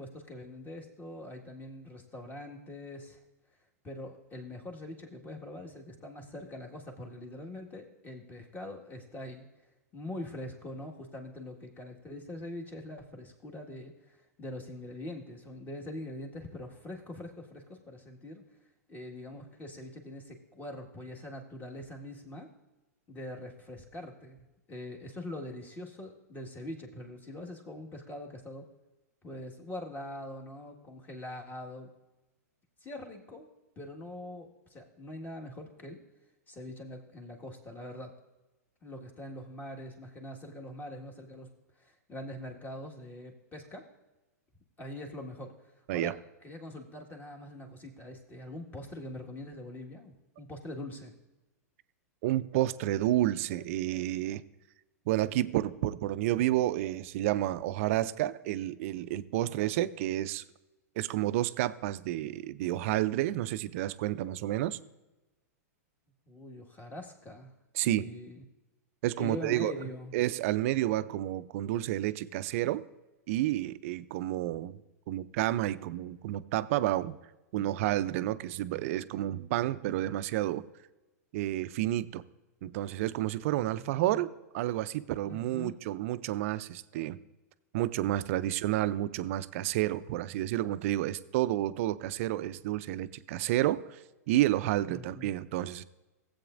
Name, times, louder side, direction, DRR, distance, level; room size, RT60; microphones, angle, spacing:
voice 1, 0.0-3.2 3.8-9.4 9.9-18.4 18.9-22.5 23.1-28.6 29.2-31.9 32.8-33.5 33.7-36.0 36.5-38.1 38.8-41.5 41.8-43.8 44.8-46.2 46.4-51.1 66.3-67.5 67.8-68.4 69.2-70.1 83.6-84.3 85.2-85.7 88.4-88.5 94.8-95.3, left 1 dB, 20° left, 2 dB, 1.7 m, -43 dB
voice 2, 52.2-54.4 55.1-60.4 61.0-64.8 67.7-68.0 69.0-69.7 70.1-72.8 73.3-74.8 75.1-77.2 77.5-80.6 81.3-82.2 82.6-87.2 87.7-94.0 94.3-95.8, right 14 dB, 55° right, 14 dB, 0.5 m, -30 dB
16.5 x 7.8 x 2.5 m, 1.0 s
hypercardioid pair, 115°, 9 cm